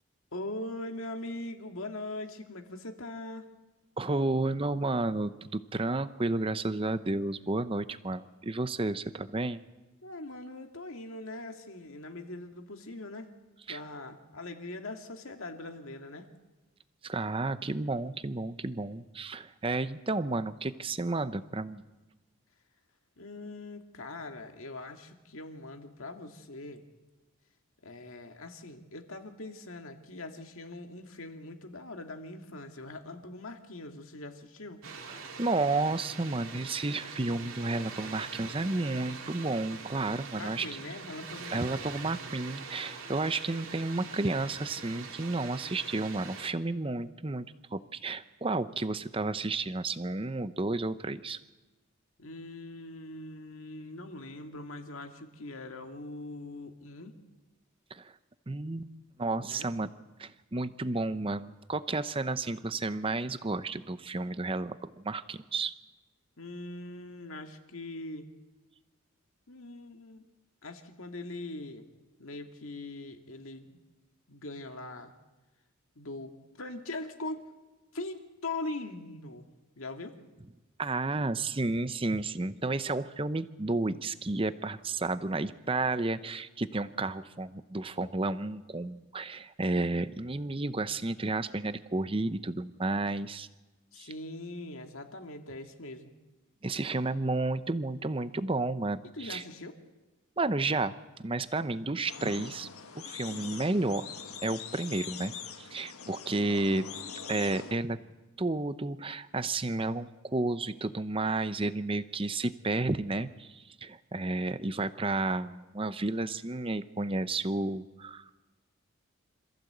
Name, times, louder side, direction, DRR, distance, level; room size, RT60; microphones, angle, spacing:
voice 1, 0.3-3.5 10.0-13.3 13.7-16.3 23.2-26.8 27.8-34.8 40.4-42.1 52.2-57.2 59.4-59.7 66.4-68.3 69.5-70.2 70.6-71.9 72.2-73.7 74.3-75.1 76.0-77.5 77.9-79.5 79.8-80.2 93.9-96.1 99.1-99.7, left 2 dB, 70° left, 5 dB, 2.0 m, -41 dB
voice 2, 4.0-9.6 13.7-13.8 17.0-21.8 35.1-40.7 41.5-51.4 57.9-58.1 58.5-59.9 60.2-65.7 80.8-93.5 94.0-94.1 96.6-99.4 100.4-102.7 103.0-104.1 104.4-106.9 107.3-108.0 108.4-118.3, right 2 dB, 25° right, 13 dB, 0.7 m, -32 dB
Water, 34.8-46.5, right 5 dB, 70° right, 2.2 m, -43 dB
sound 1, 102.1-107.7, left 6 dB, 85° left, 1.6 m, -43 dB
26.0 x 15.0 x 7.9 m, 1.1 s
head